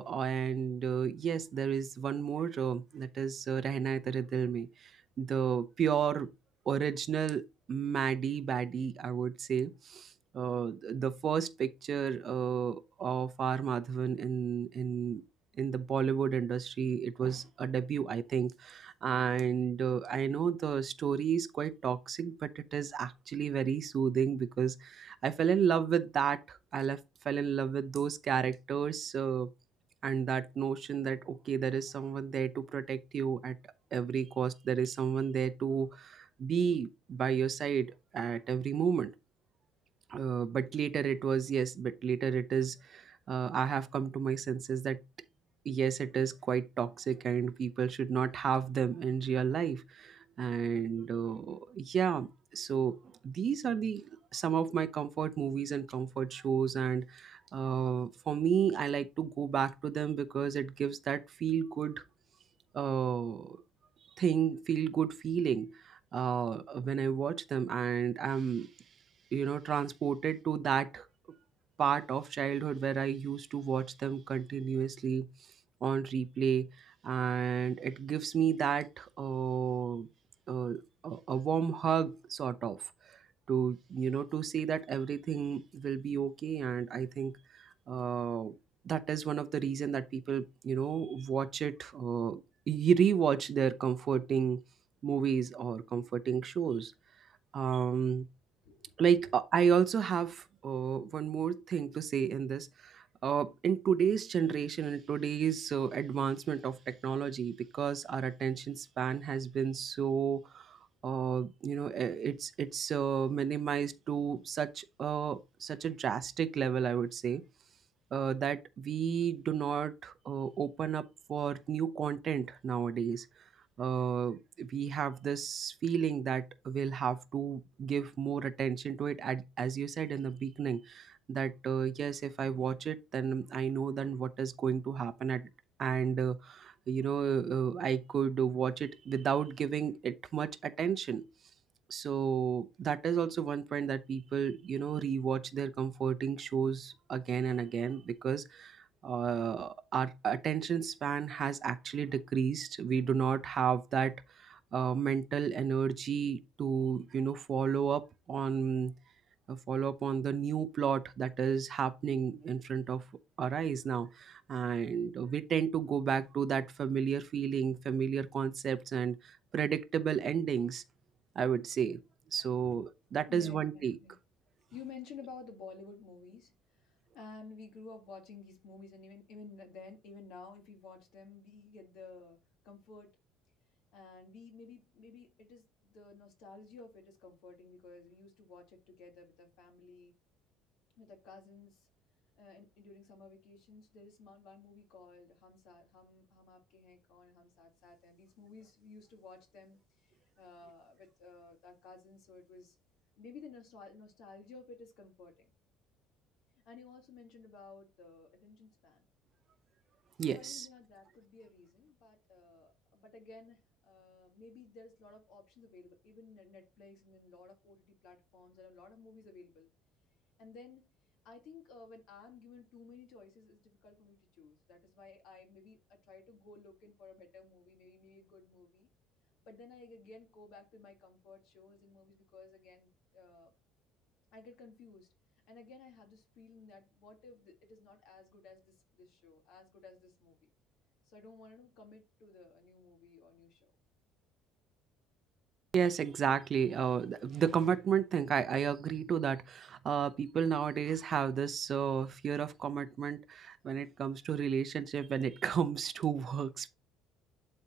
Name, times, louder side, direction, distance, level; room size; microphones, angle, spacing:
voice 1, 0.0-4.9 5.2-6.3 6.7-15.2 15.6-27.0 27.2-29.5 30.0-33.6 33.9-39.1 40.1-45.0 45.6-62.0 62.7-63.6 64.2-68.7 69.3-71.1 71.8-75.3 75.8-80.1 80.5-82.8 83.1-83.2 83.5-88.5 88.8-92.4 92.7-94.6 95.0-96.9 97.5-98.3 99.0-117.4 118.1-123.3 123.8-135.5 135.8-141.3 141.9-158.9 159.5-163.0 163.4-170.8 171.4-172.0 172.3-173.9 210.2-210.7 245.7-256.7, right 7 dB, 35° right, 0.6 m, -32 dB
voice 2, 98.6-98.9 172.6-172.8 173.3-174.1 174.7-176.5 176.8-182.4 182.6-183.1 183.9-190.1 191.0-191.9 192.3-202.7 203.2-205.5 206.6-209.1 210.3-219.7 220.4-220.9 221.2-228.9 229.4-233.5 234.3-235.1 235.5-240.5 241.1-243.6, left 4 dB, 60° left, 3.2 m, -54 dB
11.0 x 4.4 x 2.8 m
cardioid pair, 155°, 0 cm